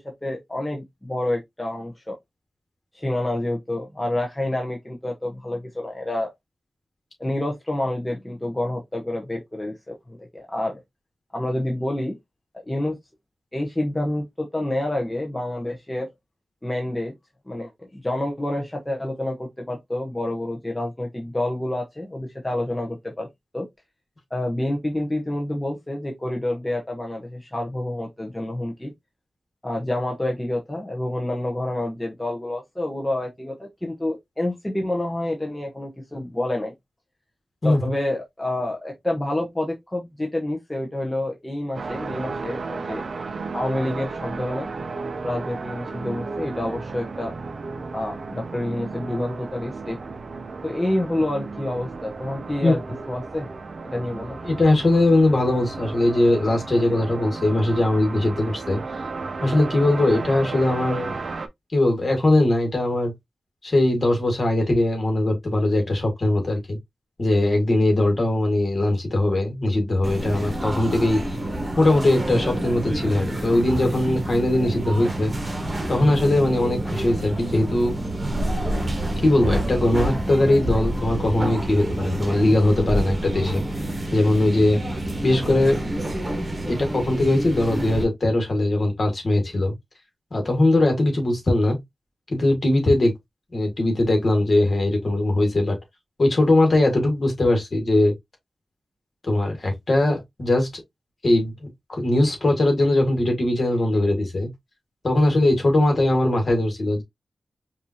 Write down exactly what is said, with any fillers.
সাথে অনেক বড় একটা অংশ। সীমানা যেহেতু আর রাখাইন আর্মি কিন্তু এত ভালো কিছু না, এরা নিরস্ত্র মানুষদের কিন্তু গণহত্যা করে বের করে দিচ্ছে ওখান থেকে। আর আমরা যদি বলি ইউনূস এই সিদ্ধান্তটা নেওয়ার আগে বাংলাদেশের ম্যান্ডেট মানে জনগণের সাথে আলোচনা করতে পারতো, বড় বড় যে রাজনৈতিক দলগুলো আছে ওদের সাথে আলোচনা করতে পারতো। বিএনপি কিন্তু ইতিমধ্যে বলছে যে করিডোর দেয়াটা বাংলাদেশের সার্বভৌমত্বের জন্য হুমকি। জামাতও একই কথা এবং অন্যান্য ঘরানার যে দলগুলো আছে ওগুলো একই কথা, কিন্তু এনসিপি মনে হয় এটা নিয়ে এখনো কিছু বলে নাই। তবে আহ একটা ভালো পদক্ষেপ যেটা নিচ্ছে ওইটা হলো এই মাসে এই মাসে যে আওয়ামী লীগের সব ধরনের রাজনীতি নিষিদ্ধ করছে, এটা অবশ্যই একটা আহ ডক্টর ইউনূসের যুগান্তকারী স্টেপ। তো এই হলো আর কি অবস্থা, তোমার কি আর কিছু আছে এটা নিয়ে বলো? এটা আসলে বন্ধু ভালো বলছো। আসলে এই যে লাস্টে যে কথাটা বলছে এই মাসে যে আওয়ামী লীগ নিষিদ্ধ করছে, আসলে কি বলবো, এটা আসলে আমার কি বলবো এখনের না, এটা আমার সেই দশ বছর আগে থেকে মনে করতে পারো যে একটা স্বপ্নের মতো আর কি, যে একদিন এই দলটাও মানে লাঞ্ছিত হবে, নিষিদ্ধ হবে। এটা আমার তখন থেকেই মোটামুটি একটা স্বপ্নের মতো ছিল আর কি। ওই দিন যখন ফাইনালি নিষিদ্ধ হয়েছে তখন আসলে মানে অনেক খুশি হয়েছে আর কি, যেহেতু কি বলবো একটা গণহত্যাকারী দল তোমার কখনোই কি হতে পারে না, তোমার লিগাল হতে পারে না একটা দেশে। যেমন ওই যে বিশেষ করে এটা কখন থেকে হয়েছে ধরো দুই হাজার তেরো সালে যখন পাঁচ মে ছিল, আহ, তখন ধরো এত কিছু বুঝতাম না, কিন্তু টিভিতে দেখ টিভিতে দেখলাম যে হ্যাঁ এরকম এরকম হয়েছে। বাট ওই ছোট মাথায় এতটুকু বুঝতে পারছি যে তোমার একটা জাস্ট এই নিউজ প্রচারের জন্য যখন দুইটা টিভি চ্যানেল বন্ধ করে দিছে, তখন আসলে এই ছোট মাথায় আমার মাথায় ধরছিল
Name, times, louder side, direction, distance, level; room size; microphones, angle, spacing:
voice 1, 0.0-2.2 2.9-6.3 7.2-10.8 11.3-12.2 12.7-13.0 13.5-16.1 16.6-17.1 17.5-23.3 23.5-23.7 24.3-28.9 29.6-36.7 37.6-43.1 43.5-44.7 45.2-47.3 47.9-50.0 50.6-53.5 53.8-54.4, left 1 dB, 10° left, 0.8 m, -28 dB
sound 1, 41.7-61.5, right 4 dB, 55° right, 0.6 m, -34 dB
voice 2, 54.4-58.8 59.4-61.2 61.7-63.1 63.6-66.8 67.2-71.4 71.8-75.3 75.9-77.9 79.2-83.6 84.1-84.8 85.2-85.8 86.7-89.7 90.3-91.8 92.3-93.1 93.5-95.8 96.2-98.1 99.2-100.8 101.2-104.5 105.0-107.0, left 1 dB, 40° left, 1.9 m, -20 dB
sound 2, 70.0-88.0, right 1 dB, 25° right, 1.3 m, -28 dB
5.2 x 2.7 x 2.8 m
wide cardioid pair, 150°, 0 cm